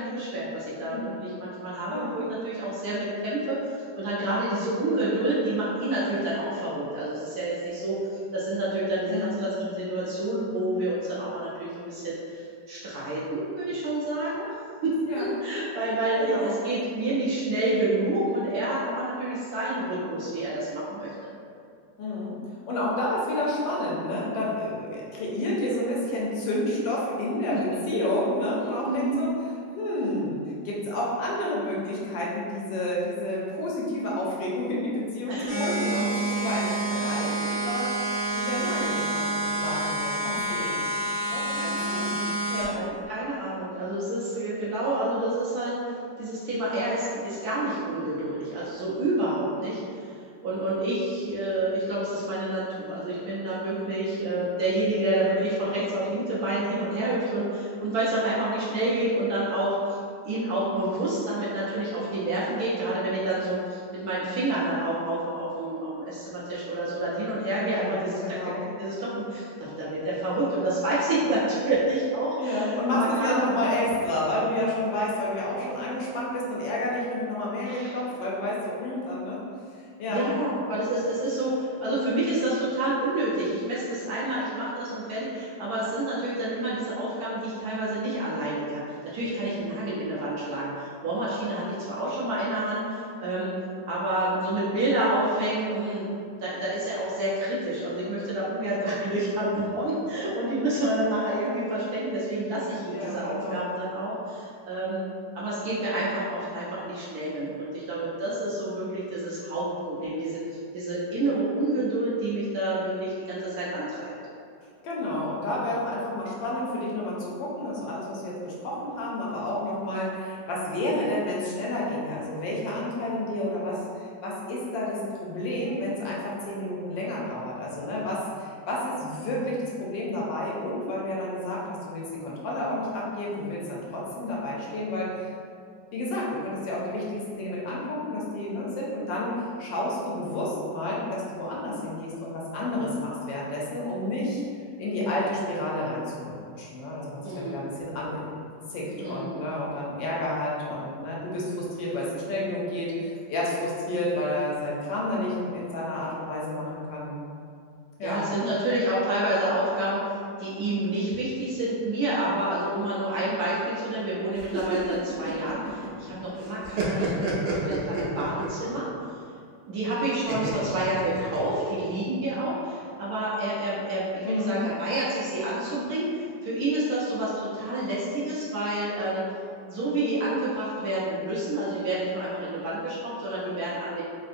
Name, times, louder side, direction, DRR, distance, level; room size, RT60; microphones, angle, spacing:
voice 1, 0.0-8.0 8.3-14.6 14.8-21.3 27.5-27.6 28.6-29.2 35.3-35.6 41.2-42.1 42.7-50.0 50.4-60.0 60.2-68.4 68.8-73.6 77.7-78.0 80.1-93.5 93.9-96.1 96.4-105.0 105.3-110.4 110.7-114.1 147.2-147.6 149.0-149.3 158.0-168.9 169.7-179.2 179.7-184.0, right 1 dB, 65° right, -8 dB, 1.0 m, -28 dB
voice 2, 0.8-1.2 1.9-2.2 9.1-9.4 15.1-15.4 16.2-16.6 22.0-22.4 22.7-29.3 29.7-40.9 41.3-42.8 67.7-68.6 72.4-79.4 79.7-80.3 102.9-103.6 114.8-135.3 135.9-144.4 144.8-146.1 146.6-148.2 148.7-157.1 158.0-158.3 174.2-174.6, left 1 dB, 85° left, -4 dB, 1.4 m, -30 dB
sound 1, 35.5-42.6, right 2 dB, 25° left, 1.1 m, -28 dB
sound 2, 164.4-166.1 166.4-168.6 170.3-171.7, right 2 dB, 90° right, 1.3 m, -30 dB
3.5 x 2.5 x 2.5 m, 2.3 s
omnidirectional pair, 2.0 m